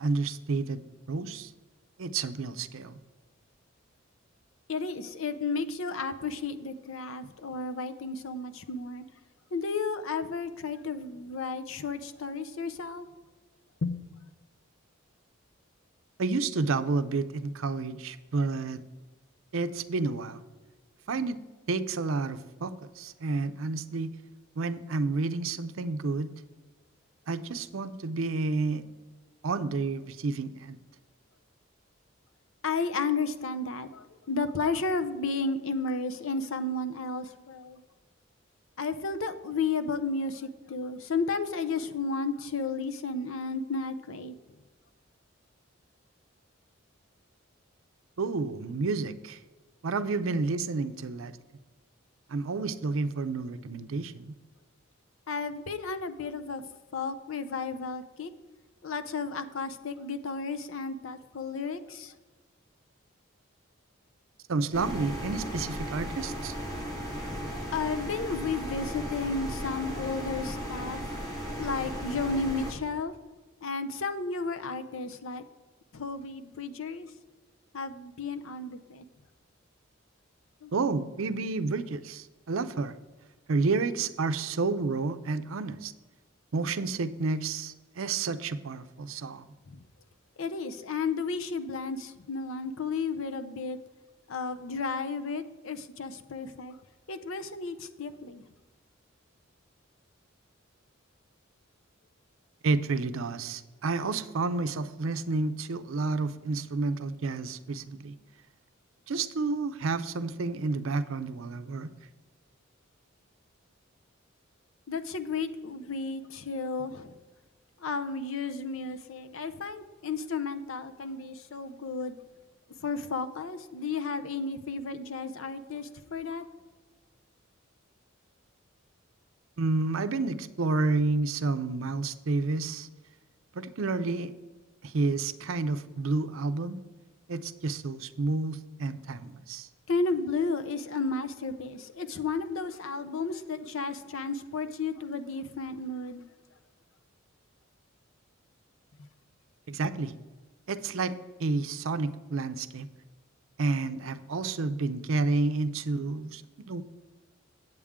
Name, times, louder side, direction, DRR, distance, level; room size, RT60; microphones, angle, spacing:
voice 1, 0.0-0.8 1.1-1.5 2.0-3.0 16.2-18.8 19.5-20.4 21.1-21.4 21.7-24.1 24.6-26.3 27.3-28.9 29.4-30.8 48.2-49.4 49.8-51.4 52.3-54.3 64.5-66.5 80.7-82.9 83.5-85.9 86.5-89.5 102.6-108.1 109.1-111.9 129.6-132.9 133.5-134.3 134.8-136.8 137.3-139.7 149.7-150.1 150.7-151.1 151.4-152.9 153.6-156.8, right 3 dB, 75° right, 11 dB, 0.5 m, -30 dB
voice 2, 4.7-9.0 9.5-13.1 13.8-14.0 32.6-37.8 38.8-44.3 55.3-56.6 56.9-58.3 58.8-62.1 67.7-71.1 71.6-73.1 73.6-75.4 75.9-77.1 77.7-79.0 80.6-80.7 89.7-89.8 90.4-93.8 94.3-96.8 97.1-98.4 114.9-117.1 117.8-122.2 122.8-126.5 139.9-146.2 149.0-149.1, left 4 dB, 75° left, 11 dB, 0.6 m, -33 dB
sound 1, 64.7-72.7, equal, 20° left, 1.6 m, -36 dB
8.5 x 8.1 x 3.6 m, 1.2 s
head